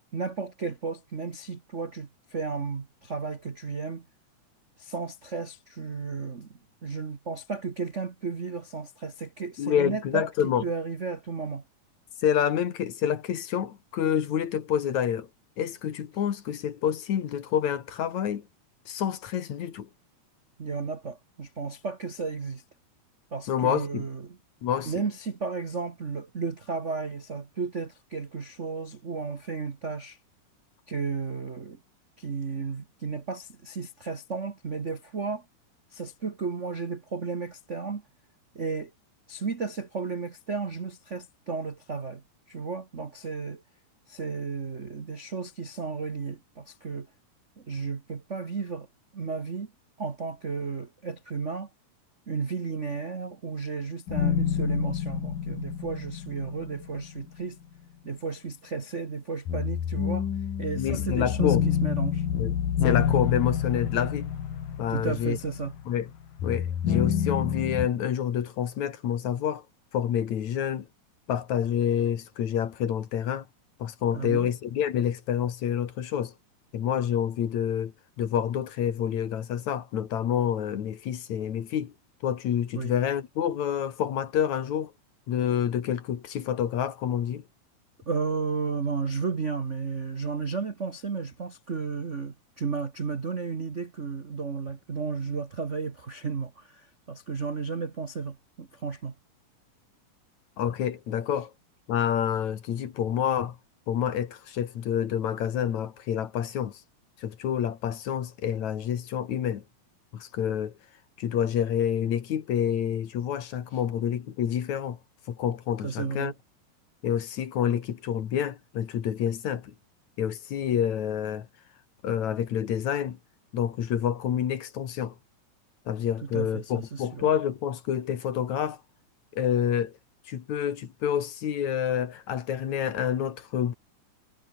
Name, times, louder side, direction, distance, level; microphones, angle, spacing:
voice 1, 0.1-4.1 4.8-10.3 10.6-11.6 20.6-22.6 23.3-24.4 24.8-30.2 30.9-31.8 32.2-35.4 35.9-38.0 38.5-38.9 39.3-43.6 44.1-47.1 47.6-48.9 49.1-49.7 50.0-51.7 52.3-57.6 58.0-60.3 60.6-62.2 64.9-65.7 74.1-74.5 82.7-82.9 88.0-99.1 115.8-116.3 126.2-127.3, right 5 dB, 65° right, 0.7 m, -33 dB
voice 2, 9.6-10.6 12.2-15.3 15.6-18.4 18.9-19.9 23.5-24.0 24.6-24.9 60.8-61.7 62.4-62.6 62.8-64.3 64.8-65.4 65.9-66.1 66.4-69.6 69.9-70.9 71.3-73.4 73.8-76.3 76.7-77.9 78.2-81.9 82.2-84.9 85.3-87.4 100.6-101.5 101.9-103.6 103.9-106.8 107.2-109.6 110.1-110.7 111.2-115.0 115.3-116.3 117.0-119.7 120.2-121.5 122.0-123.2 123.5-125.1 125.9-128.8 129.3-129.9 130.3-133.7, left 9 dB, 60° left, 3.0 m, -28 dB
sound 1, 54.1-57.4 59.5-66.0 66.4-67.9, left 8 dB, 90° left, 4.1 m, -28 dB
omnidirectional pair, 3.7 m